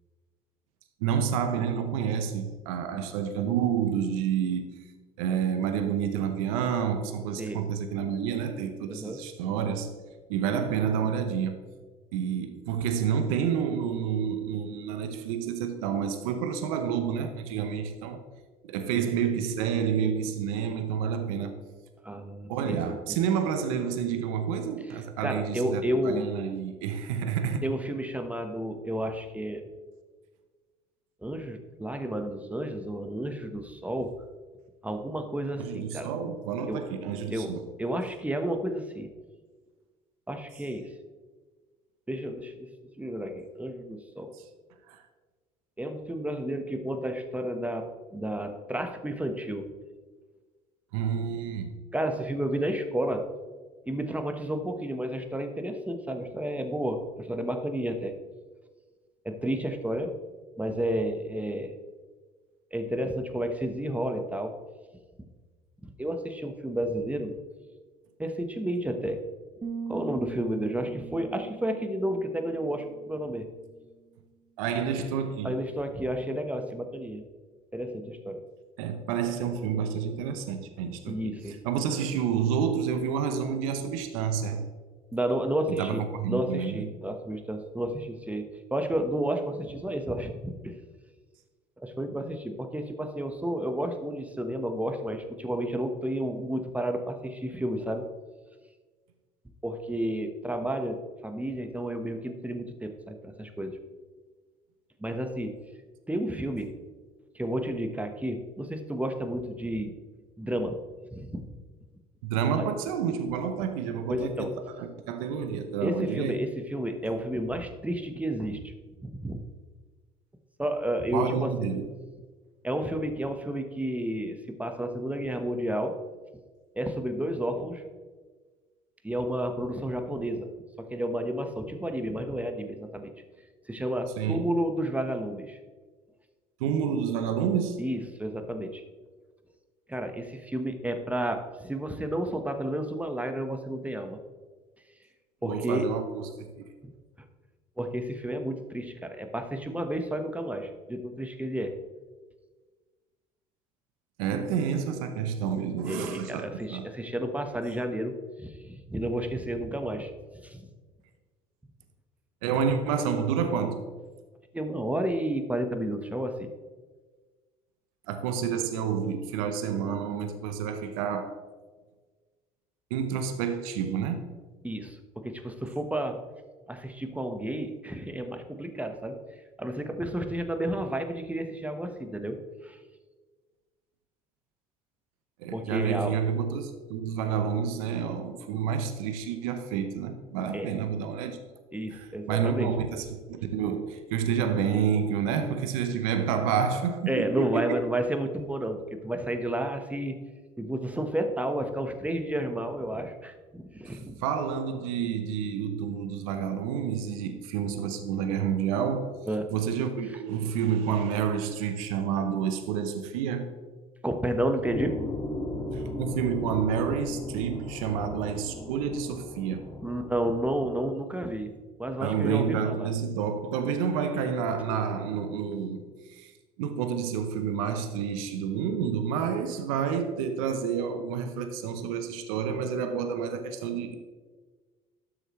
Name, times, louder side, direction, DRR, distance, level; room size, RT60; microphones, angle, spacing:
voice 1, 1.0-4.7 5.2-9.9 10.3-11.6 12.1-18.2 18.6-21.6 22.5-27.6 35.6-37.6 44.9-45.0 50.9-51.8 74.6-75.5 78.8-84.7 85.7-86.9 112.2-116.4 121.1-121.9 134.2-134.4 136.6-137.8 145.4-146.3 154.2-156.8 162.4-163.9 168.1-171.4 172.9-174.3 185.4-191.4 191.9-197.8 203.9-209.2 209.5-213.5 215.7-219.6 222.0-226.3 226.6-233.9, right 7 dB, 80° right, 8 dB, 0.8 m, -29 dB
voice 2, 8.9-9.2 18.9-19.1 22.0-23.2 25.2-26.3 27.6-29.6 31.2-34.1 34.8-36.1 36.7-36.8 37.3-39.1 40.3-40.9 42.1-42.7 43.0-44.3 45.8-49.7 51.9-53.3 53.8-58.1 59.2-60.1 60.6-61.7 62.7-64.5 66.0-67.4 68.2-69.2 69.9-73.5 75.4-77.2 77.7-78.4 81.1-81.6 85.1-90.8 91.8-98.1 99.6-103.8 105.0-105.5 106.1-106.7 107.3-109.9 110.4-110.8 111.1-111.4 112.6-112.7 114.1-114.5 115.8-118.7 119.0-119.4 120.6-121.5 122.6-126.0 126.8-127.8 129.0-130.5 130.8-133.1 133.7-135.6 137.8-138.8 139.9-144.2 145.4-145.9 147.8-151.7 155.9-160.1 160.4-160.7 164.5-166.5 174.6-176.2 176.7-179.2 179.6-182.8 185.5-186.1 190.5-190.7 191.7-192.7 197.1-200.2 200.6-204.2 209.3-209.5 214.0-214.9 219.8-222.9, right 1 dB, 10° right, 6 dB, 1.2 m, -31 dB
sound 1, 69.6-73.3, right 5 dB, 25° right, 0.9 m, -40 dB
sound 2, 214.7-220.8, left 2 dB, 20° left, 2.0 m, -37 dB
12.5 x 6.5 x 3.2 m, 1.4 s
hypercardioid pair, 65°, 18 cm